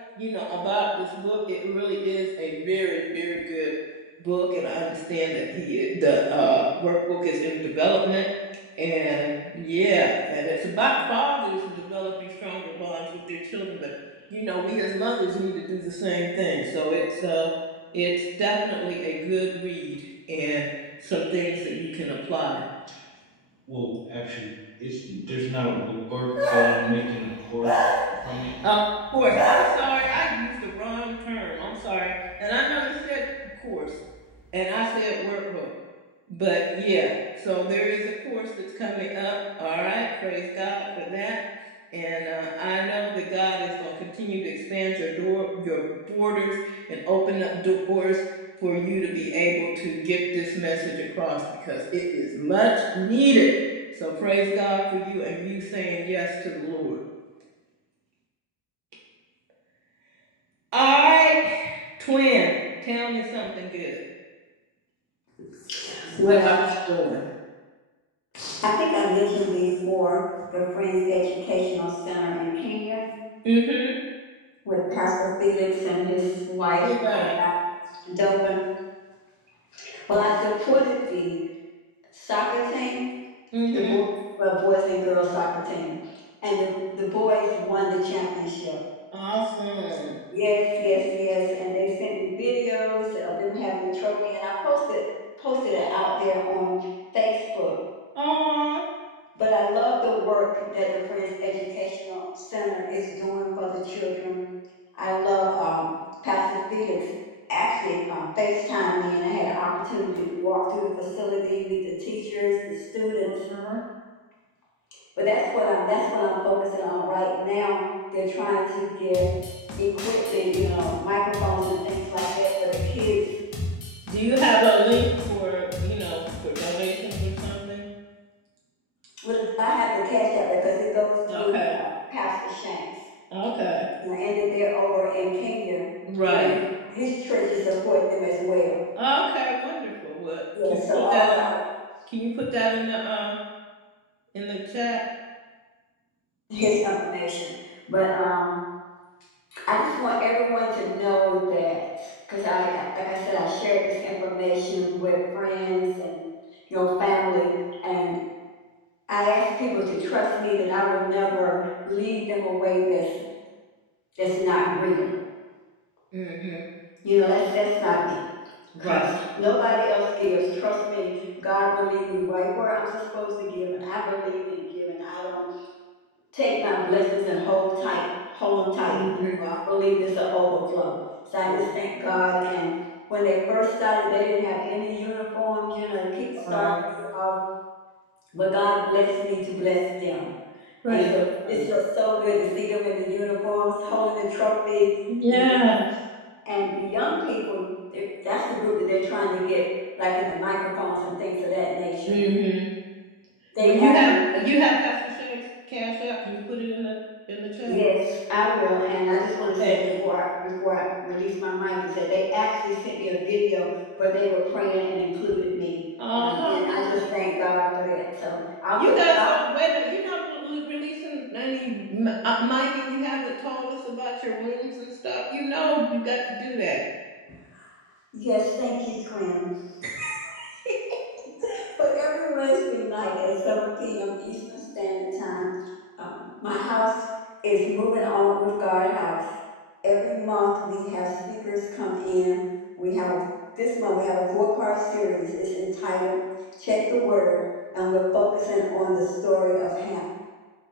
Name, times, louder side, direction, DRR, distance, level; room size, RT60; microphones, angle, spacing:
voice 1, 0.2-3.7 4.2-8.3 8.8-13.9 14.3-17.5 17.9-18.1 18.4-20.7 21.0-22.6 28.6-28.8 29.1-32.1 32.4-33.2 33.6-34.0 34.5-35.7 36.3-41.4 41.9-48.2 48.6-53.5 54.0-57.0 60.7-62.5 62.8-64.0 66.0-66.5 66.9-67.2 73.4-74.0 76.8-77.3 83.5-83.9 89.1-90.2 98.2-98.9 113.3-113.8 124.1-127.8 131.3-131.8 133.3-133.9 136.1-136.6 139.0-140.4 140.7-140.8 141.1-141.4 142.1-143.4 144.3-145.0 166.1-166.6 168.7-169.0 178.9-179.4 181.5-181.6 186.5-186.7 190.8-191.1 191.5-191.6 195.1-195.9 202.1-202.7 203.6-205.4 205.7-207.0 207.3-207.8 209.6-210.0 216.0-217.1 218.8-226.8 229.8-231.0 231.4-231.5, right 2 dB, 70° right, -3 dB, 0.5 m, -25 dB
voice 2, 23.7-24.4 24.8-27.9 28.2-28.5, equal, 40° right, -10 dB, 0.9 m, -29 dB
sound 1, 26.4-26.9 27.6-28.5 29.1-30.2, right 1 dB, 5° right, 0.4 m, -23 dB
voice 3, 65.7-66.7 68.3-73.1 74.6-77.5 78.1-78.6 79.7-81.4 82.1-83.1 83.7-84.1 84.4-85.9 86.4-88.8 90.3-95.0 95.4-97.8 99.4-102.2 102.5-104.4 105.0-105.9 106.2-107.1 107.5-113.3 115.2-117.8 118.1-119.3 119.8-123.4 129.2-132.8 134.0-135.9 136.3-136.6 136.9-138.8 140.5-141.5 146.5-148.6 149.5-156.2 156.7-157.6 157.8-158.2 159.1-163.2 164.2-165.1 166.4-166.5 167.0-168.2 168.8-169.0 169.3-175.4 176.3-180.9 181.3-182.7 183.1-187.3 188.3-190.3 190.9-194.9 195.3-195.6 196.5-199.7 200.0-202.2 203.5-204.2 207.7-213.7 214.0-215.8 216.1-219.3 227.5-227.7 228.1-229.5 231.5-235.5 236.0-237.0 237.4-239.3 239.8-242.4 242.8-243.2 243.6-246.2 246.6-247.4 247.7-250.0, left 1 dB, 40° left, -6 dB, 0.8 m, -24 dB
sound 2, 119.1-120.9 121.3-123.1 123.5-125.3 125.7-127.5, left 2 dB, 80° left, 0.7 m, -31 dB
2.7 x 2.4 x 2.8 m, 1.3 s
cardioid pair, 165°, 47 cm